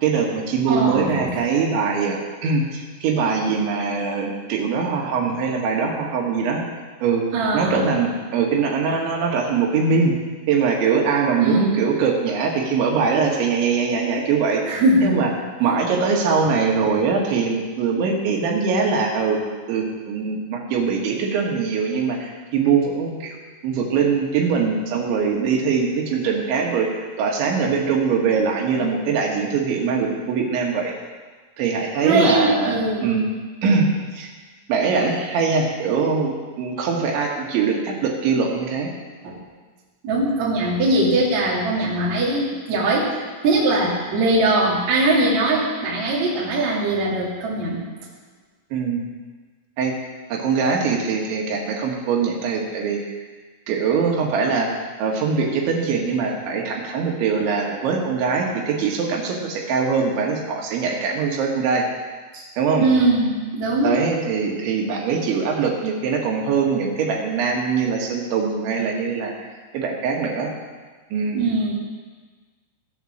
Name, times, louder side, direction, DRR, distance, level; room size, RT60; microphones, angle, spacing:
voice 1, 0.0-6.6 7.0-7.2 7.5-10.1 10.5-14.6 15.0-15.3 15.6-19.4 19.7-23.4 23.6-31.0 31.6-32.8 33.0-33.3 33.6-33.9 34.1-34.3 34.7-38.9 48.7-49.1 49.8-49.9 50.3-53.0 53.7-61.9 62.6-62.9 63.8-69.5 69.7-70.5 71.1-71.4, right 5 dB, 70° right, -1 dB, 4.0 m, -22 dB
voice 2, 0.7-1.3 7.3-8.0 11.4-11.9 14.7-15.1 15.7-15.8 32.0-33.2 39.2-39.4 40.0-43.1 43.4-47.8 62.3-62.5 62.8-64.0 71.3-71.7, right 2 dB, 40° right, -6 dB, 3.4 m, -21 dB
16.5 x 7.2 x 7.4 m, 1.4 s
omnidirectional pair, 5.7 m